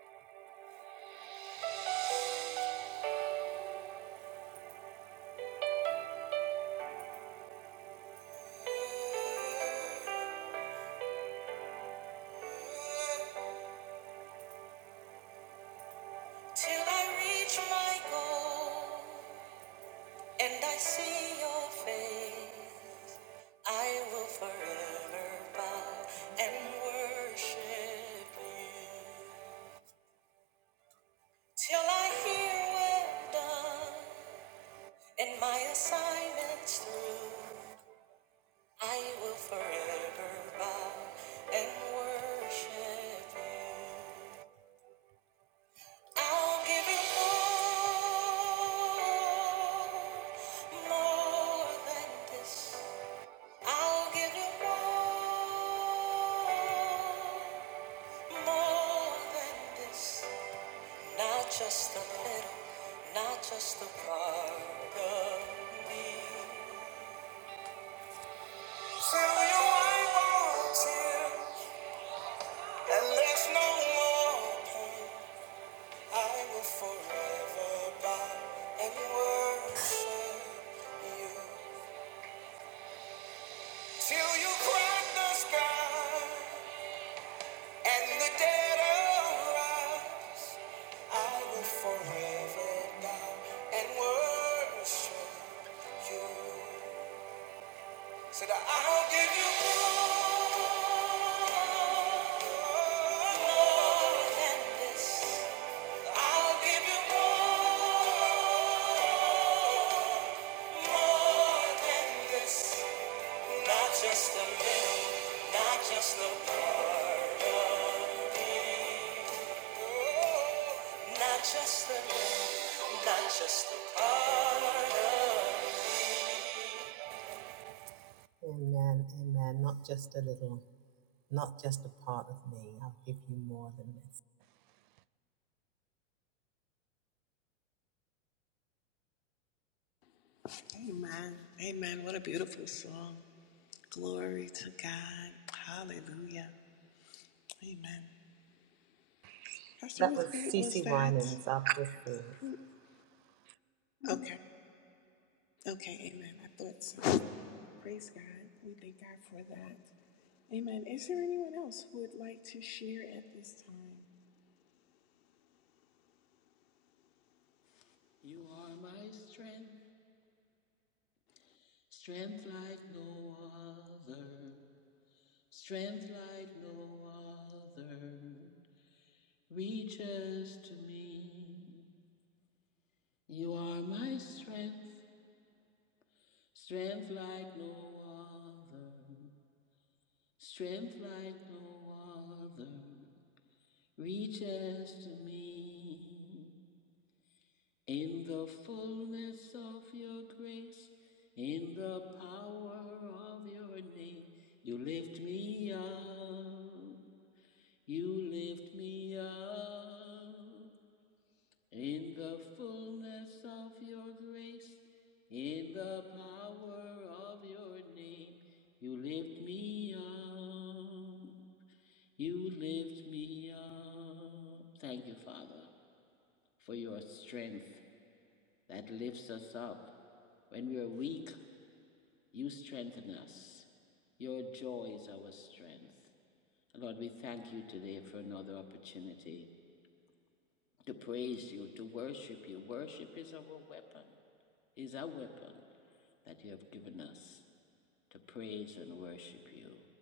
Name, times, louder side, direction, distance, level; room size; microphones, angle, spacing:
voice 1, 0.0-29.8 31.6-34.9 35.2-37.8 38.8-44.5 45.8-130.6 131.3-134.0 149.2-150.3 150.5-152.4, right 18 dB, 40° right, 0.4 m, -34 dB
voice 2, 140.4-146.5 146.9-151.4 152.3-152.6 152.9-153.0 154.0-154.4 155.6-157.5 157.8-164.1, left 9 dB, 55° left, 0.9 m, -41 dB
voice 3, 168.2-169.7 171.4-174.7 175.1-178.5 178.8-181.9 183.3-184.8 186.2-189.3 190.4-193.1 193.7-196.6 197.9-207.1 207.4-210.7 211.7-214.8 215.3-225.7 226.6-227.8 228.7-229.8 230.5-231.4 232.3-233.7 234.2-235.9 236.7-239.4 240.9-244.1 244.8-245.5 246.2-247.4 248.1-249.8, left 5 dB, 75° left, 1.5 m, -44 dB
22.5 x 12.0 x 9.6 m
hypercardioid pair, 120°, 39 cm